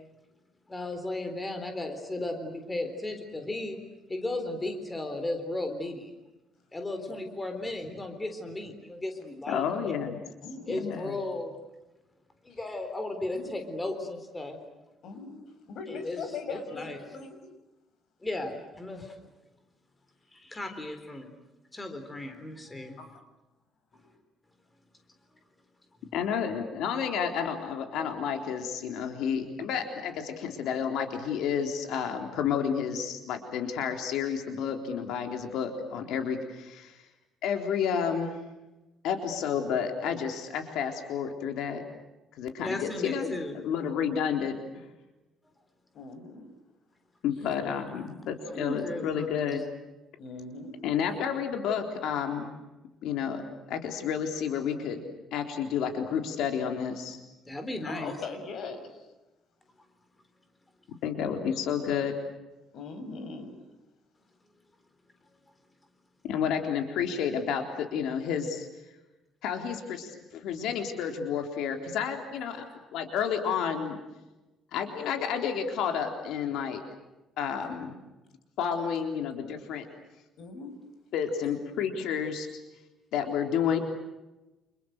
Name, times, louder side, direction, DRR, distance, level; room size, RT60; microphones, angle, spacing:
voice 1, 0.7-3.8 4.1-6.1 6.7-9.6 10.7-11.5 12.4-14.6 15.9-16.2 16.5-17.0 18.2-19.2 20.3-21.3 21.7-23.0 42.6-43.6 48.5-49.6 57.5-58.2, left 2 dB, 15° left, 6 dB, 3.9 m, -35 dB
voice 2, 9.5-10.2 10.7-11.2 26.1-37.0 37.4-38.4 39.0-41.8 42.3-44.8 47.2-49.6 50.8-52.6 53.0-55.0 55.3-57.2 61.0-62.1 66.2-68.7 69.4-72.6 72.9-74.0 74.7-76.8 77.4-78.0 78.6-79.9 81.1-82.5 83.1-83.8, left 7 dB, 80° left, 5 dB, 3.7 m, -30 dB
voice 3, 10.4-10.7 12.5-12.6 13.3-13.5 15.0-17.4 23.0-23.1 45.9-46.4 50.2-50.7 57.8-59.1 62.7-63.5 80.4-80.8 81.4-81.5, left 4 dB, 55° left, 7 dB, 6.2 m, -40 dB
30.0 x 28.5 x 6.6 m, 1.0 s
cardioid pair, 160°, 0 cm